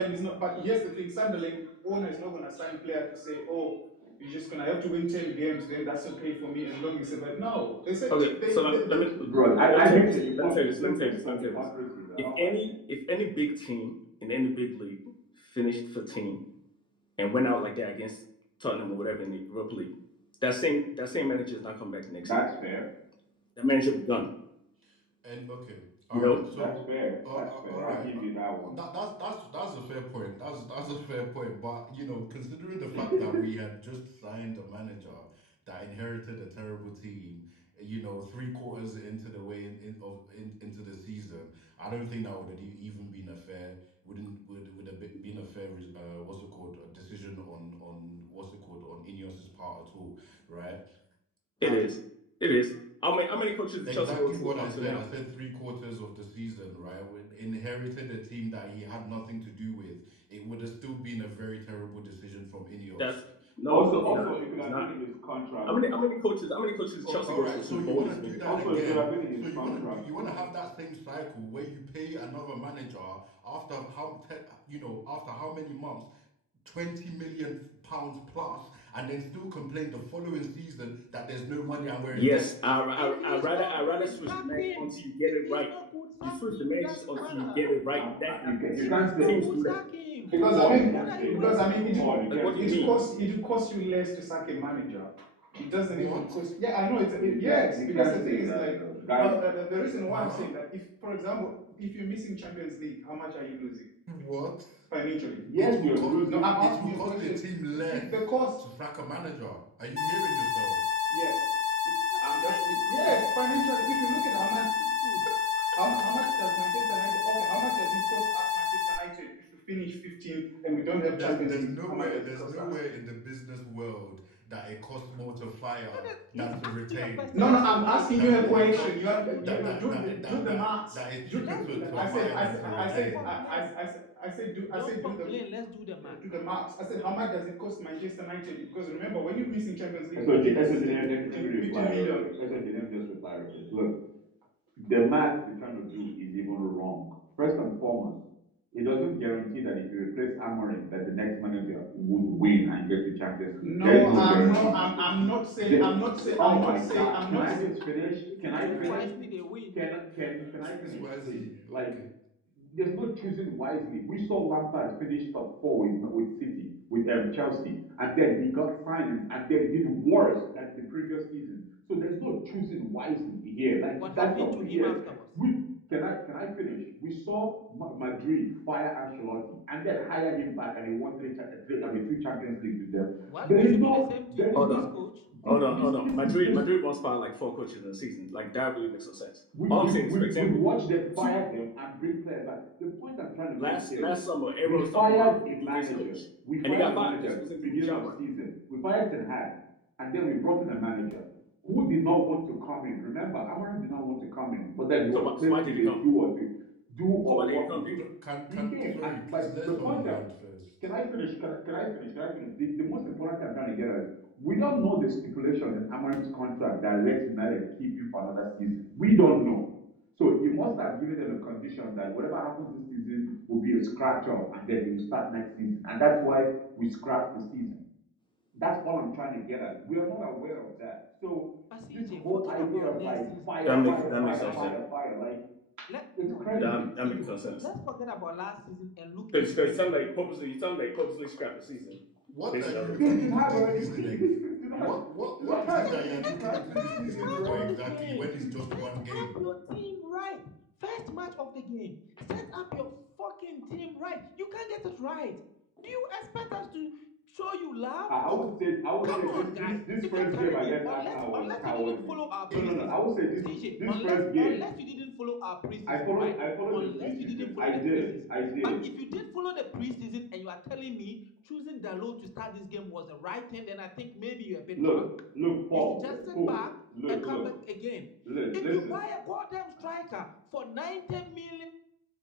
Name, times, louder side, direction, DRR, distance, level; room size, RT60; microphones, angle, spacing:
voice 1, 0.0-3.7 4.2-8.1 8.4-8.8 90.3-90.9 91.3-92.1 92.6-95.1 95.5-98.7 99.2-100.6 101.0-103.8 104.9-105.4 106.3-107.3 107.9-108.6 111.1-111.5 112.2-114.6 115.8-119.3 119.7-122.2 122.6-122.7 127.3-130.8 131.3-133.9 134.2-135.3 136.0-140.6 141.3-141.5 141.7-142.2 153.6-157.5 158.6-159.0, right 2 dB, 80° right, -4 dB, 1.4 m, -30 dB
voice 2, 8.1-9.1 9.7-10.0 10.4-11.6 12.2-13.9 14.2-14.9 15.5-16.4 17.2-18.2 18.6-19.9 20.4-22.4 23.6-24.3 26.1-26.4 51.6-51.9 52.4-52.7 53.0-55.0 63.0-63.2 63.6-64.3 64.7-64.9 65.7-68.4 82.1-85.7 86.4-88.7 89.3-89.8 92.4-92.9 184.6-184.8 185.4-189.3 189.7-190.6 191.2-191.3 193.6-195.3 195.7-196.2 196.6-198.1 205.1-206.0 207.3-207.9 233.7-234.7 236.6-237.5 239.3-242.0 242.5-243.2 255.8-255.9, left 1 dB, 15° left, 1 dB, 0.5 m, -30 dB
voice 3, 9.2-10.5 10.8-12.5 22.2-22.9 26.5-28.8 33.1-33.2 63.7-66.1 68.5-70.4 88.0-89.4 90.5-92.9 97.2-99.3 105.5-106.4 140.2-143.9 144.8-147.1 147.4-148.1 148.7-154.7 155.6-155.8 156.4-158.1 158.4-159.0 159.7-161.4 161.7-161.9 162.6-171.6 171.9-174.9 175.3-175.5 175.9-179.4 179.7-181.3 181.7-183.1 183.4-184.0 184.4-184.8 185.5-186.6 189.5-194.2 194.6-196.2 196.4-197.4 197.6-199.5 200.0-201.2 201.6-206.5 206.9-208.0 208.5-210.2 210.8-214.0 214.4-219.6 220.2-226.5 226.8-227.2 227.5-227.7 228.5-231.0 231.2-231.4 231.9-235.4 235.8-235.9 236.2-236.8 243.0-244.9 245.4-246.1 246.4-246.6 246.9-247.6 248.4-248.5 258.1-262.1 262.5-263.4 263.8-264.5 265.9-268.7 274.8-275.0 275.3-276.6 276.9-277.4 278.3-278.7, right 2 dB, 60° right, -1 dB, 1.3 m, -29 dB
voice 4, 25.2-25.8 26.1-26.8 27.2-28.2 28.7-43.8 44.0-51.0 51.6-51.7 53.9-60.0 60.3-63.2 64.0-64.1 67.0-69.1 69.4-76.2 76.6-77.6 77.8-82.5 87.1-87.5 95.9-96.5 100.1-100.5 104.1-104.8 105.6-106.1 106.6-108.1 108.8-110.9 121.1-126.0 126.3-127.3 128.2-128.9 129.4-130.7 130.9-133.3 155.6-155.7 160.6-162.1 208.0-210.7 242.3-244.2 244.8-249.3 258.3-258.4 259.1-259.4 262.5-262.7, right 2 dB, 40° right, 0 dB, 1.3 m, -39 dB
voice 5, 83.0-84.9 85.3-87.6 88.8-90.3 90.9-92.0 112.1-113.1 114.3-115.2 125.9-128.0 128.4-129.8 131.4-133.7 134.7-136.2 153.8-155.4 156.0-157.0 158.3-159.8 174.0-175.2 183.3-185.1 231.7-234.6 235.9-236.6 237.0-237.3 237.6-240.0 245.8-245.9 246.2-248.3 248.7-250.4 250.8-251.3 251.6-251.9 252.3-252.9 253.2-255.3 255.8-256.9 257.3-258.1 259.0-259.8 260.1-263.0 263.4-266.3 266.7-268.2 268.6-271.2 271.4-275.1 275.7-276.7 277.1-278.1 278.5-280.2 280.5-281.7, left 7 dB, 65° left, 8 dB, 0.5 m, -38 dB
sound 1, 110.0-119.0, left 7 dB, 20° right, 0.9 m, -28 dB
3.0 x 2.4 x 2.9 m, 0.72 s
cardioid pair, 75°, 34 cm